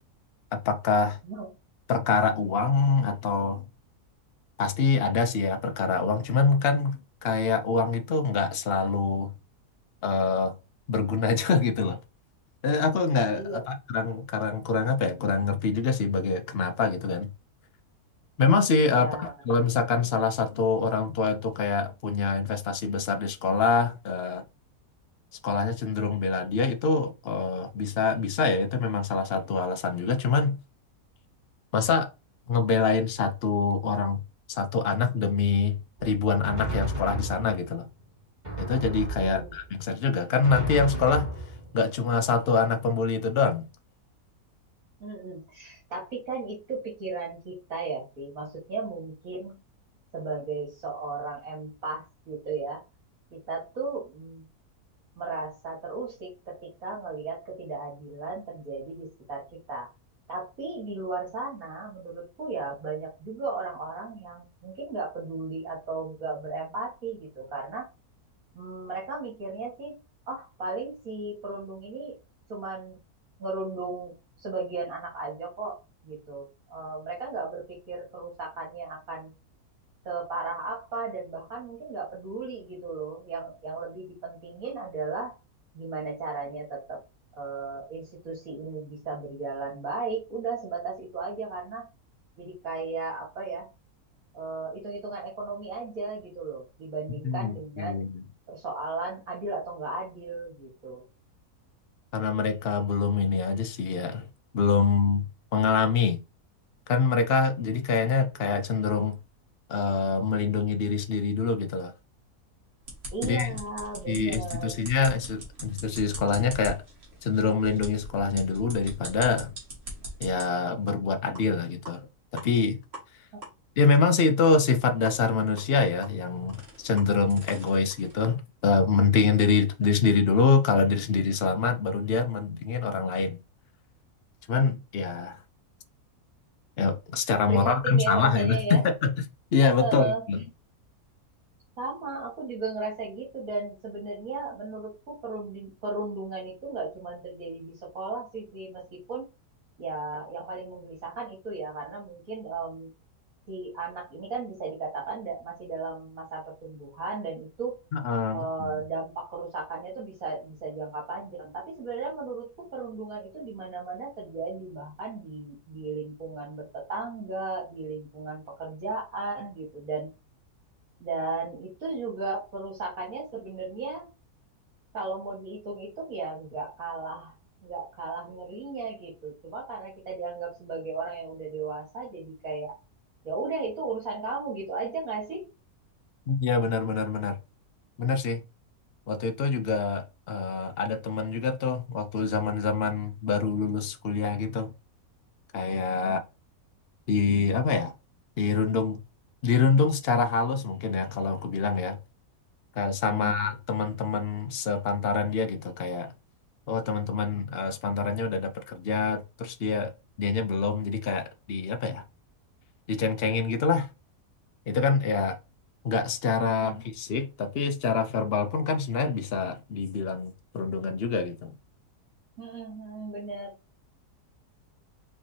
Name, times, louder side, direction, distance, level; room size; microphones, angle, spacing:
voice 1, 0.5-1.2 1.9-3.7 4.6-9.3 10.0-10.6 10.9-12.0 12.6-17.3 18.4-24.4 25.4-30.6 31.7-32.1 32.5-34.2 34.5-37.9 38.6-41.3 41.7-43.7 97.2-98.2 102.1-104.3 104.5-105.3 105.5-106.2 106.9-109.2 109.7-111.9 113.2-113.5 114.1-116.8 117.2-119.5 120.2-122.8 123.8-133.4 134.5-135.4 136.8-139.1 139.5-140.4 157.9-158.8 186.3-187.4 188.0-188.4 189.1-194.7 195.5-196.2 197.1-197.9 198.4-199.0 199.4-202.0 202.8-206.1 206.7-209.9 210.2-212.0 212.9-213.9 214.7-215.4 215.8-221.5, left 5 dB, 55° left, 0.7 m, -25 dB
voice 2, 18.9-19.3 39.2-39.5 45.0-49.6 50.1-52.8 53.3-54.5 55.2-59.4 59.7-59.9 60.3-67.9 68.5-70.0 70.3-72.1 72.5-73.0 73.4-75.8 76.0-79.3 80.1-85.4 85.7-87.0 87.4-91.9 92.4-93.7 94.3-98.0 98.5-101.0 113.1-114.8 123.3-123.4 137.5-138.8 139.7-140.3 141.8-148.8 149.1-149.3 149.8-152.9 153.5-157.8 158.3-170.1 171.0-174.1 174.9-177.3 177.6-182.7 183.2-185.5 195.9-196.2 203.1-203.3 216.4-216.8 222.4-223.5, right 3 dB, 60° right, 2.1 m, -35 dB
Drum, 36.0-37.9 38.4-39.8 40.4-42.0, right 2 dB, 25° right, 2.6 m, -33 dB
sound 1, 112.8-120.4 120.9-121.0 121.3-121.4 121.8-121.9 122.4-122.5 122.9-123.0 123.4-123.5 123.9-124.0 124.4-124.5 125.0-125.1 125.6-128.2, right 1 dB, 40° right, 2.1 m, -41 dB
5.1 x 3.6 x 2.8 m
omnidirectional pair, 1.7 m